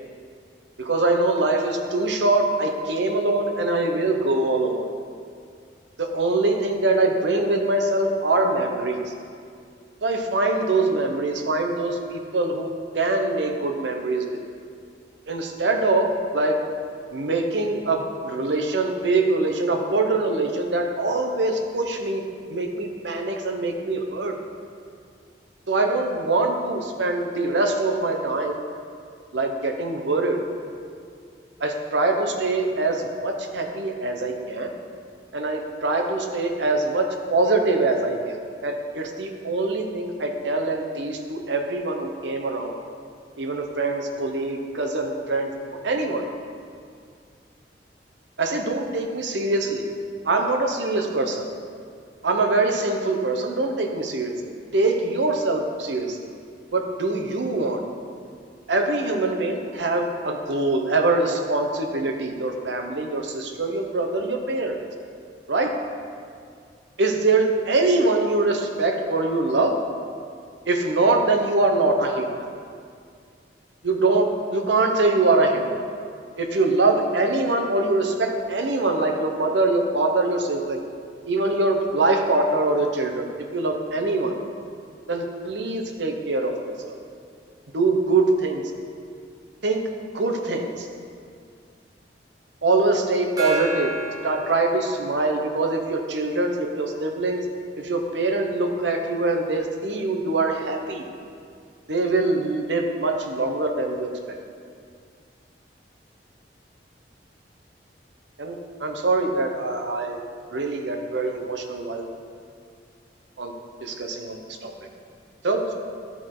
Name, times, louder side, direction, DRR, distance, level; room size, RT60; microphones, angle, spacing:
voice 1, 0.8-4.9 6.0-9.1 10.0-12.7 12.9-14.2 15.3-16.1 16.3-16.6 17.1-22.2 22.5-24.3 25.7-28.6 29.3-30.4 31.6-34.7 35.3-42.7 43.4-45.5 45.8-46.2 48.4-49.9 50.2-51.5 52.2-54.3 54.7-56.2 56.7-57.8 58.7-64.8 65.5-65.8 67.0-69.8 70.7-72.3 73.8-75.8 76.4-80.8 81.3-83.3 83.5-84.3 85.1-86.6 86.8-87.0 87.7-88.7 89.6-89.8 90.1-90.9 92.6-93.9 94.2-97.4 97.8-101.0 101.9-104.4 108.4-110.2 110.5-112.1 113.4-113.5 113.8-114.7 115.4-115.7, right 2 dB, 85° right, 3 dB, 0.9 m, -23 dB
Gong, 93.4-95.4, right 1 dB, 20° right, 1.6 m, -32 dB
13.0 x 4.7 x 3.8 m, 2.2 s
head